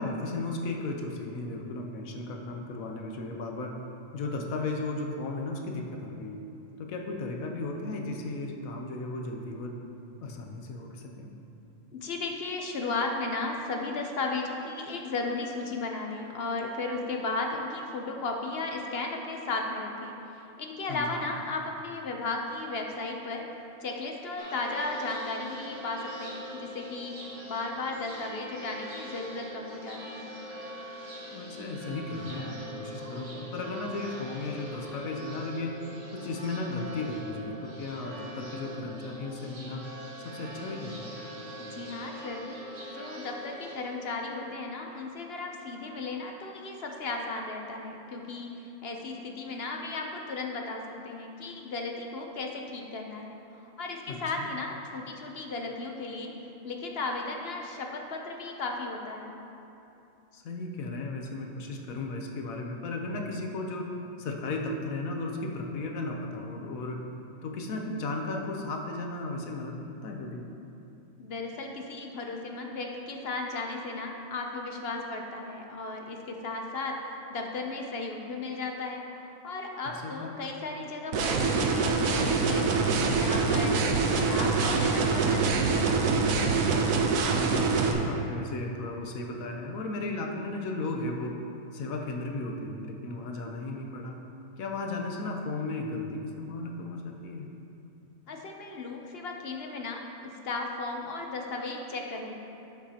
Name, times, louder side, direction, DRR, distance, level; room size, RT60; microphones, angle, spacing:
voice 1, 0.0-3.7 4.1-6.4 6.8-9.7 10.2-11.3 20.9-21.2 31.2-35.8 36.1-39.8 40.2-41.2 54.1-54.5 60.3-63.9 64.2-67.0 67.4-69.7 70.0-70.5 79.9-80.3 87.2-91.3 91.7-94.1 94.6-97.5, left 2 dB, 70° left, 2 dB, 1.2 m, -35 dB
voice 2, 11.9-23.4 23.8-27.1 27.4-30.3 41.6-42.6 42.9-56.3 56.6-59.3 71.2-77.0 77.3-79.0 79.4-83.7 84.0-86.2 98.3-102.4, left 3 dB, 55° left, 2 dB, 0.7 m, -35 dB
sound 1, 24.4-43.9, equal, 55° right, 1.6 m, -42 dB
sound 2, 81.1-87.9, right 4 dB, 75° right, 1.1 m, -25 dB
12.5 x 6.1 x 2.8 m, 2.8 s
omnidirectional pair, 1.5 m